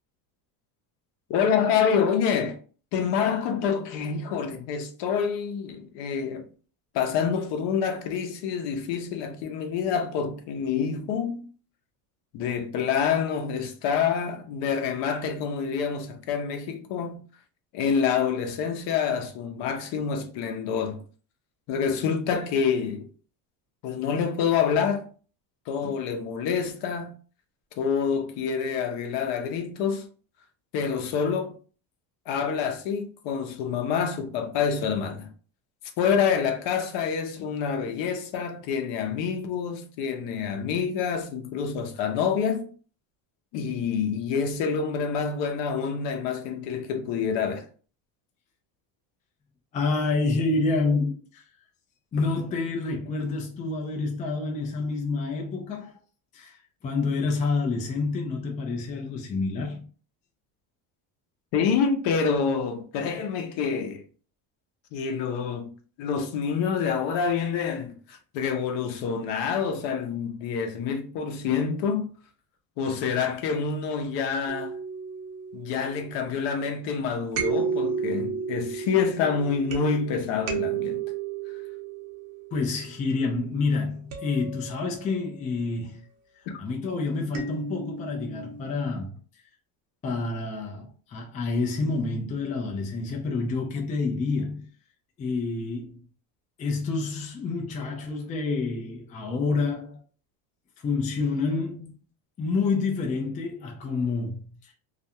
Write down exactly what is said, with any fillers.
Hola Fabio, oye, te marco porque, híjole, estoy eh, pasando por una crisis difícil aquí en mi vida porque mi hijo de plano está de remate, como diríamos acá en México, en la adolescencia a su máximo esplendor. Resulta que pues no le puedo hablar, todo le molesta, todo quiere arreglar a gritos, pero solo habla así con su mamá, su papá y su hermana. Fuera de la casa es una belleza, tiene amigos, tiene amigas, incluso hasta novias, y, y es el hombre más buena onda y más gentil que pudiera haber. Ay, Irian, ¿no te recuerdas tú haber estado en esa misma época? Cuando eras adolescente, ¿no te parece algo similar? Sí, pero créeme que, que lo- los niños de ahora vienen revolucionados al diez mil por ciento. ¿O será que uno ya, ya le cambió la mente y maduró? Porque eh, sí está muy, muy pesado el ambiente. Pues, Irian, mira, eh, tú sabes que eh, a mí todavía me falta un poco para llegar para, para a, a ese momento de la adolescencia, pero yo qué te diría. Eh, Estos muchachos de ahora funcionan muy diferente a como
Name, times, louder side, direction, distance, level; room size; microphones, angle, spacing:
voice 1, 1.3-2.6 2.9-6.5 6.9-11.4 12.3-17.2 17.7-21.0 21.7-23.1 23.8-25.1 25.7-27.1 27.8-30.1 30.7-31.5 32.3-35.3 36.0-42.7 43.5-47.7 61.5-64.0 64.9-65.7 66.0-72.1 72.8-74.8 75.5-81.0 86.5-86.6, left 6 dB, 60° left, 0.7 m, -27 dB
voice 2, 49.7-51.4 52.1-56.0 56.3-56.6 56.8-59.9 82.5-86.1 86.6-89.1 90.0-94.7 95.2-96.0 96.6-100.0 100.8-101.9 102.4-104.7, left 3 dB, 20° left, 0.3 m, -28 dB
sound 1, 74.5-76.4 77.3-83.1 84.1-85.5 87.3-88.9, right 6 dB, 55° right, 0.8 m, -33 dB
2.5 x 2.2 x 2.8 m
cardioid pair, 125°, 47 cm